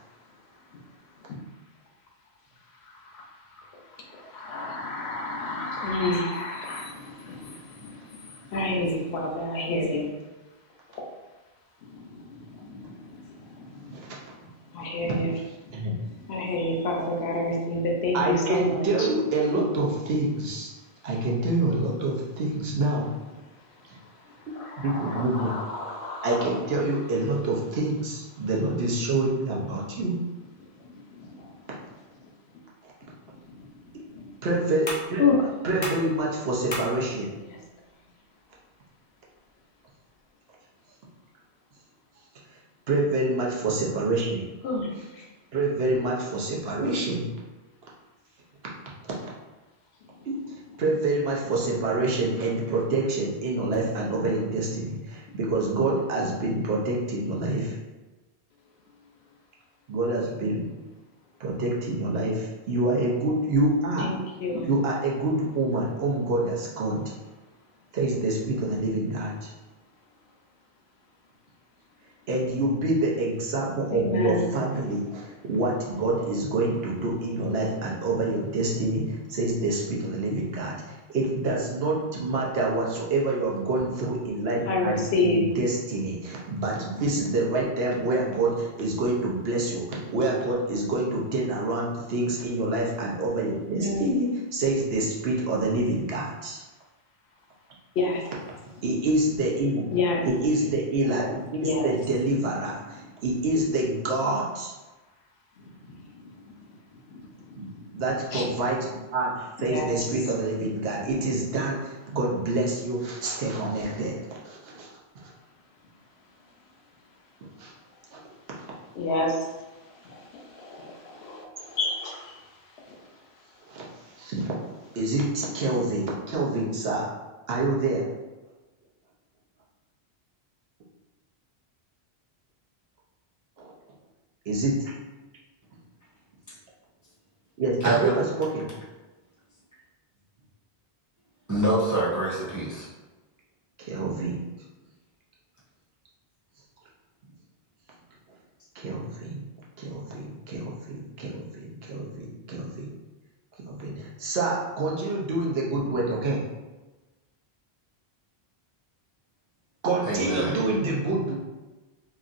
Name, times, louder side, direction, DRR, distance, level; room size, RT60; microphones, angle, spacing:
voice 1, 2.8-10.2 10.9-11.0 11.8-13.9 14.7-15.4 16.1-19.1 23.8-23.9 24.2-26.5 30.8-31.6 32.2-32.3 33.2-34.5 35.2-35.5 37.4-37.6 44.6-45.2 64.0-64.7 73.9-74.5 84.6-85.4 93.8-94.1 98.0-98.3 99.9-100.3 101.6-101.9 105.6-106.5 107.1-108.5 109.6-110.1 118.9-122.5 122.9-123.0, left 2 dB, 80° left, 0 dB, 0.9 m, -30 dB
voice 2, 18.1-20.7 21.0-23.1 24.8-25.6 26.2-30.2 34.4-35.2 35.6-37.3 42.9-44.5 45.5-47.3 50.3-50.4 50.8-57.7 59.9-60.7 61.4-64.1 64.6-67.0 67.9-69.5 72.3-80.7 81.1-96.6 98.8-99.9 100.2-101.2 101.5-104.7 107.6-107.7 107.9-108.9 109.1-114.9 117.6-117.7 118.1-118.2 123.7-123.9 124.2-124.5 124.9-127.0 127.5-128.0 133.6-133.7 134.5-134.9 137.6-138.1 138.4-138.7 143.9-144.4 148.8-149.5 149.8-152.9 153.7-156.4 159.8-161.4, right 2 dB, 70° right, -3 dB, 0.9 m, -27 dB
sound 1, 33.3-40.3, left 1 dB, 35° left, 0.5 m, -41 dB
voice 3, 137.8-138.2 141.5-142.9 160.0-160.6, right 2 dB, 30° right, -6 dB, 0.3 m, -26 dB
2.9 x 2.4 x 2.5 m, 1.2 s
omnidirectional pair, 1.1 m